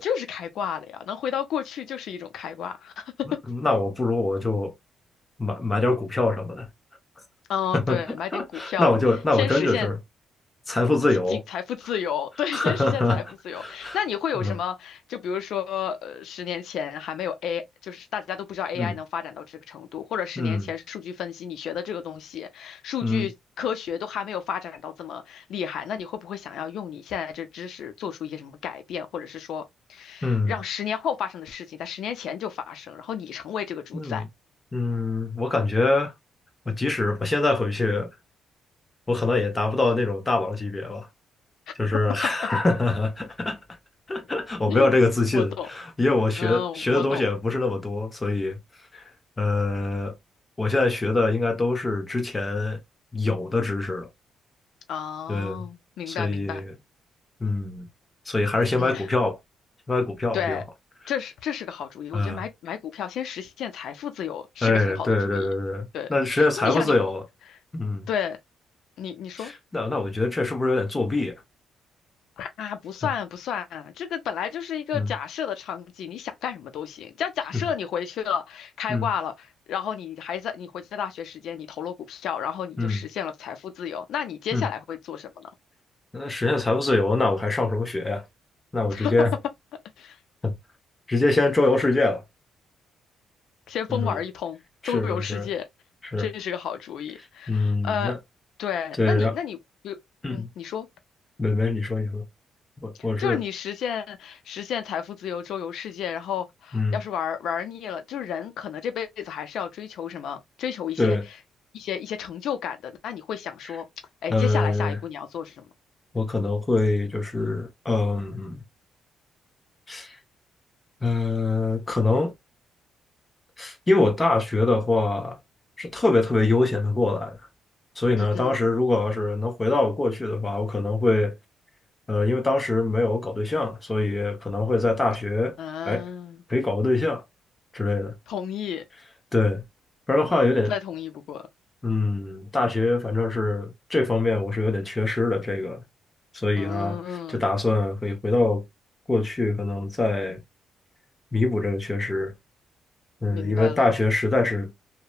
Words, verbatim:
就是开挂的呀，能回到过去就是一种开挂。那我不如我就买买点股票什么的。嗯，对，买点股票。那我就那我真就是财富自由，财富自由，对，先实现财富自由。那你会有什么？就比如说，呃，十年前还没有 A， 就是大家都不知道 A I 能发展到这个程度，嗯、或者十年前数据分析你学的这个东西，嗯、数据科学都还没有发展到这么厉害，那你会不会想要用你现在这知识做出一些什么改变，或者是说，嗯，让十年后发生的事情在十年前就发生，然后你成为这个主宰？嗯，嗯我感觉我即使我现在回去。我可能也达不到那种大佬级别吧，就是我没有这个自信，因为我学、嗯、学的东西也不是那么多，所以呃，我现在学的应该都是之前有的知识了。哦，对，明白明白。嗯，所以还是先买股票吧，先买股票比较好。这是这是个好主意，我觉得买、嗯、买股票先实现财富自由是个很好的主意。对对对对对，那实现财富自由，嗯，对。你你说，那那我觉得这是不是有点作弊啊？啊，不算不算，这个本来就是一个假设的场景，嗯、你想干什么都行。这样假设你回去了，嗯、开挂了，然后你还在你回去在大学时间你投了股票，然后你就实现了财富自由，嗯、那你接下来会做什么呢？那实现财富自由，那我还上什么学呀？那我直接直接先周游世界了，先疯玩一通，嗯、周游世界，是是是这是个好主意。嗯，呃。对，那你那你有嗯，你说，没没你说你说，我我就是你实现实现财富自由，周游世界，然后要是玩玩腻了，就是人可能这辈子还是要追求什么，追求一些一些一些成就感的，那你会想说，哎，接下来下一步你要做什么？我可能会就是嗯呃，可能因为我大学的话是特别特别悠闲的过来的。所以呢，当时如果要是能回到过去的话，我可能会，呃，因为当时没有搞对象，所以可能会在大学，哎，可以搞个对象之类的。同意。对，不然的话有点。再同意不过。嗯，大学反正是这方面我是有点缺失的这个，所以呢，就打算可以回到过去，可能再弥补这个缺失。嗯，因为大学实在是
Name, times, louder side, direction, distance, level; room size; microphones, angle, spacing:
voice 1, 0.0-3.1 7.5-9.0 9.3-9.9 11.3-29.6 29.9-34.2 41.7-41.8 44.7-45.0 45.3-45.7 46.4-47.2 54.9-56.6 58.8-59.1 60.3-60.6 61.1-65.5 65.9-66.9 68.1-68.4 69.0-69.5 72.4-85.5 88.9-89.1 90.0-90.2 93.7-94.6 94.8-95.7 96.2-98.1 98.6-99.6 99.8-100.0 100.3-100.9 103.0-111.2 111.7-113.9 114.2-115.7 128.2-128.6 135.6-136.4 138.3-138.8 140.7-141.4 146.6-147.4 153.3-153.9, left 8 dB, 75° left, 0.4 m, -32 dB
voice 2, 3.5-4.7 5.4-6.7 7.7-8.0 8.3-10.0 10.7-11.4 12.5-13.2 13.5-14.0 14.4-14.6 18.8-18.9 20.4-20.6 23.0-23.3 30.2-30.6 33.9-34.2 34.7-36.1 36.7-38.1 39.1-41.1 41.8-43.6 44.1-48.6 48.9-49.1 49.4-50.1 50.6-52.8 53.1-54.1 55.3-55.7 56.1-56.7 57.4-57.9 58.3-59.4 59.9-60.6 62.1-62.4 64.6-67.2 67.7-68.1 69.4-71.3 74.9-75.1 77.5-77.6 78.9-79.1 82.8-83.0 84.5-84.7 86.1-88.3 88.7-89.3 90.4-90.5 91.1-92.2 93.9-94.2 94.8-95.5 96.0-96.3 97.5-98.2 99.0-99.3 100.2-100.5 101.4-102.2 102.8-103.4 106.7-107.0 111.0-111.2 114.3-115.0 116.1-118.6 119.9-120.2 121.0-122.3 123.6-125.4 125.8-127.4 128.0-131.3 132.1-135.6 135.9-136.0 136.5-137.2 137.7-138.1 139.3-139.6 140.1-140.7 141.8-145.8 146.3-148.6 149.1-150.4 151.3-152.3 153.2-154.7, left 3 dB, 25° left, 0.7 m, -24 dB
2.7 x 2.1 x 2.2 m
cardioid pair, 90°, 0 cm